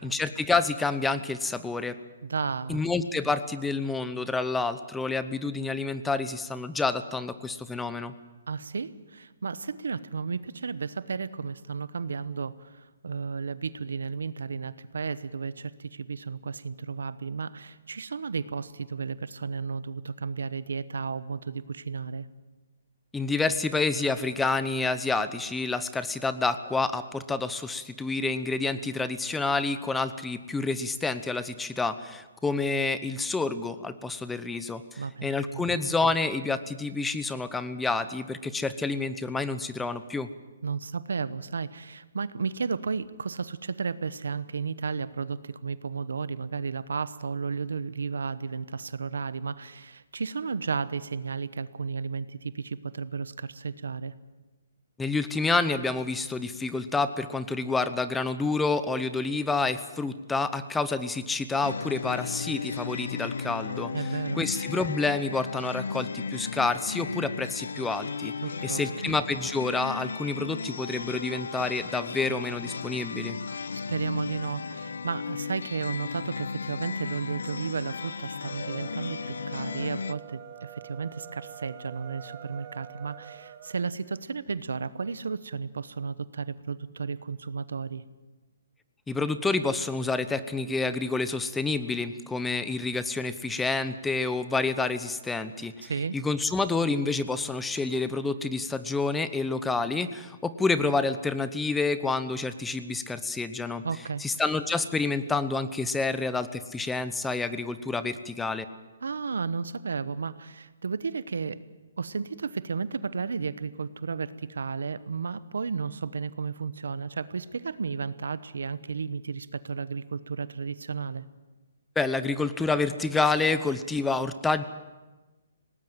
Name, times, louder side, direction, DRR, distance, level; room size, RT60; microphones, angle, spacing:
voice 1, 0.0-2.0 2.7-8.1 23.1-40.3 55.0-63.9 64.4-68.3 68.6-73.4 89.1-103.8 104.2-108.7 122.0-124.6, left 3 dB, 5° left, 12 dB, 0.8 m, -28 dB
voice 2, 2.2-2.8 8.5-22.3 35.0-35.7 40.6-54.1 63.9-64.4 68.4-68.8 73.5-88.0 95.8-96.2 103.8-104.2 109.0-111.6 112.0-121.3, right 5 dB, 85° right, 16 dB, 1.0 m, -33 dB
Back Home, 61.6-80.1, left 5 dB, 85° left, 0.7 m, -35 dB
sound 1, 78.5-83.8, right 10 dB, 35° right, 1.6 m, -46 dB
19.5 x 18.5 x 7.5 m, 1.2 s
hypercardioid pair, 155°, 0 cm